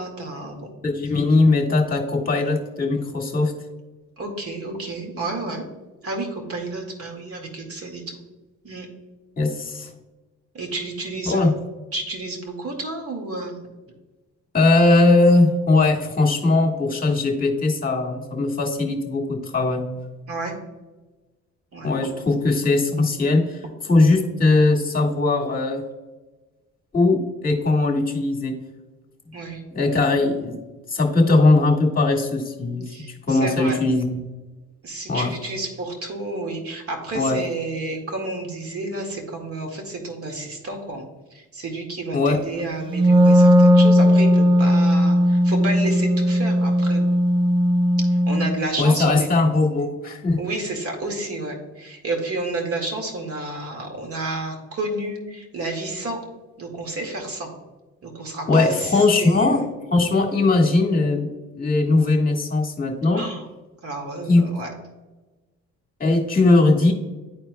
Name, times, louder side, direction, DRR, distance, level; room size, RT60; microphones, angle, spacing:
voice 1, 0.0-0.7 4.2-5.6 6.0-8.2 8.6-8.9 10.5-11.5 11.9-13.6 20.3-20.5 21.7-21.9 29.3-29.6 32.9-33.8 34.8-41.0 41.3-47.0 48.3-49.3 50.4-56.2 56.6-57.5 58.0-59.5 63.1-63.5 63.8-64.7, right 2 dB, 50° right, 2 dB, 1.9 m, -30 dB
voice 2, 0.8-3.5 9.4-9.9 11.2-11.5 14.5-19.9 21.8-23.5 23.9-25.8 26.9-28.6 29.7-30.6 30.9-32.9 33.3-34.2 35.1-35.3 37.1-37.4 42.1-42.4 48.8-50.4 58.5-59.6 59.9-61.3 61.6-63.3 64.3-64.5 66.0-66.9, left 3 dB, 30° left, 0 dB, 1.7 m, -19 dB
Wind instrument woodwind instrument, 42.9-48.6, equal, 20° right, 0.3 m, -16 dB
11.0 x 4.5 x 2.2 m, 1.2 s
cardioid pair, 90°, 30 cm